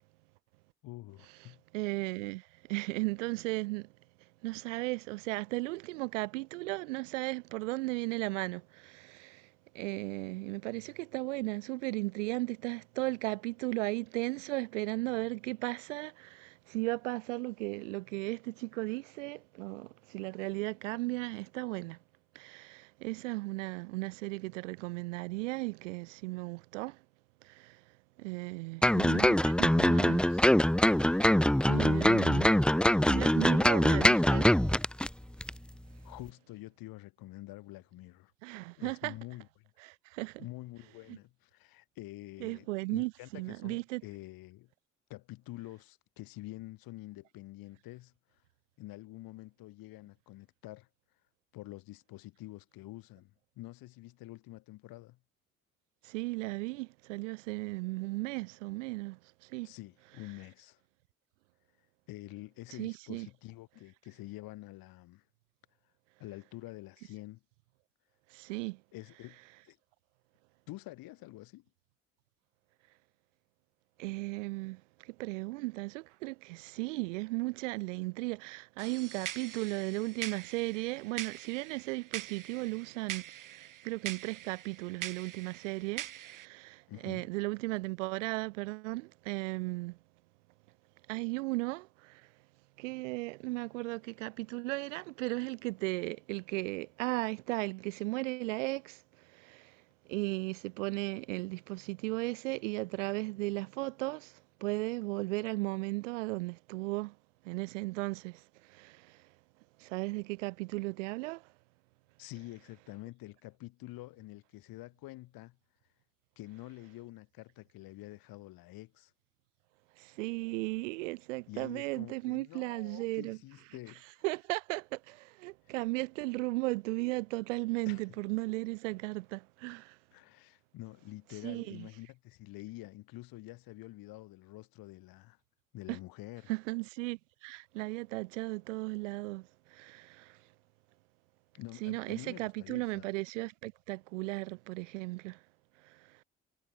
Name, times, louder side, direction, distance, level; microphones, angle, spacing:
voice 1, 0.8-1.6 36.0-38.3 38.8-39.7 40.4-44.7 45.1-48.1 48.8-50.9 51.5-53.3 53.6-55.2 59.6-60.8 62.1-65.2 66.2-67.4 68.9-69.4 69.6-69.8 70.7-71.6 86.9-87.3 112.2-115.6 116.4-119.1 121.5-124.1 127.9-128.2 130.1-135.4 135.7-136.5 141.5-143.0, left 18 dB, 75° left, 4.0 m, -47 dB
voice 2, 1.7-2.4 2.7-3.9 4.4-9.4 9.7-22.0 22.3-27.0 27.4-27.8 28.2-30.4 31.0-31.2 31.7-32.5 33.1-34.5 38.4-39.1 39.8-40.4 42.4-44.0 56.0-59.2 59.5-59.7 62.8-63.3 68.3-68.8 74.0-74.8 75.1-83.2 83.5-90.0 91.1-92.2 92.8-99.0 99.4-99.7 100.1-104.3 104.6-107.1 107.4-108.4 108.7-109.0 109.8-111.4 120.0-123.4 124.2-129.9 131.4-131.9 136.5-139.5 139.7-140.3 141.8-145.4, right 23 dB, 85° right, 0.9 m, -36 dB
sound 1, 28.8-35.1 35.4-35.5, left 1 dB, 5° left, 0.9 m, -24 dB
sound 2, 78.8-86.5, right 12 dB, 60° right, 2.5 m, -44 dB
hypercardioid pair, 50°, 36 cm